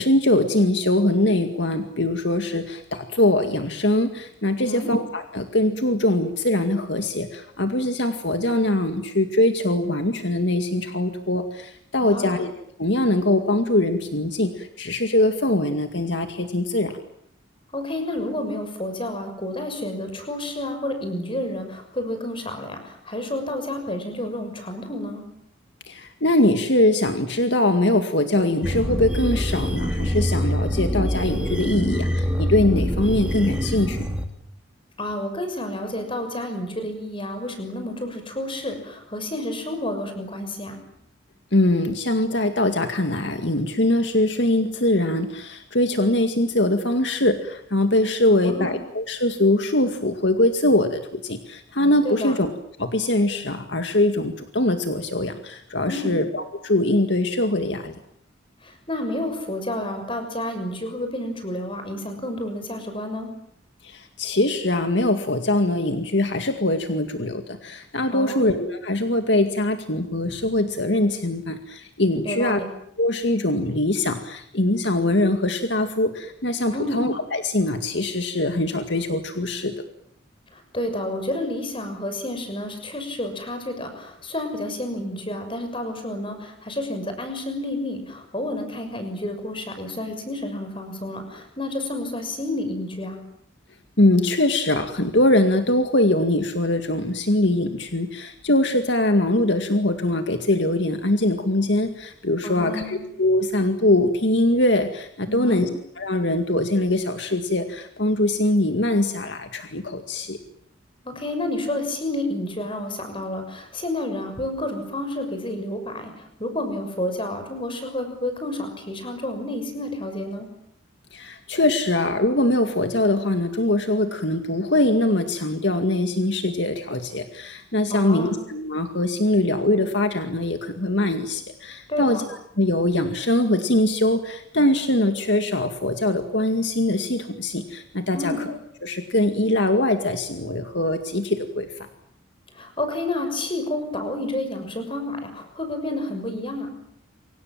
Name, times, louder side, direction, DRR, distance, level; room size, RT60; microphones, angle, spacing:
voice 1, 0.0-12.5 12.8-17.0 25.9-34.1 41.5-52.5 52.8-58.0 63.8-72.6 73.0-79.7 94.0-105.7 106.0-110.4 121.1-141.7, left 1 dB, 60° left, 7 dB, 2.2 m, -22 dB
voice 2, 4.6-4.9 12.0-12.4 17.7-25.2 35.0-40.8 48.3-48.8 52.0-52.3 55.9-56.2 58.6-63.3 68.1-68.4 72.2-72.7 76.7-77.1 80.5-93.2 102.4-103.0 105.3-105.7 111.0-120.5 127.9-128.4 131.9-132.2 138.1-138.4 142.5-146.7, left 1 dB, 25° left, 7 dB, 6.4 m, -30 dB
sound 1, 28.6-34.3, equal, 5° right, 2.9 m, -25 dB
29.0 x 25.0 x 7.6 m, 0.70 s
head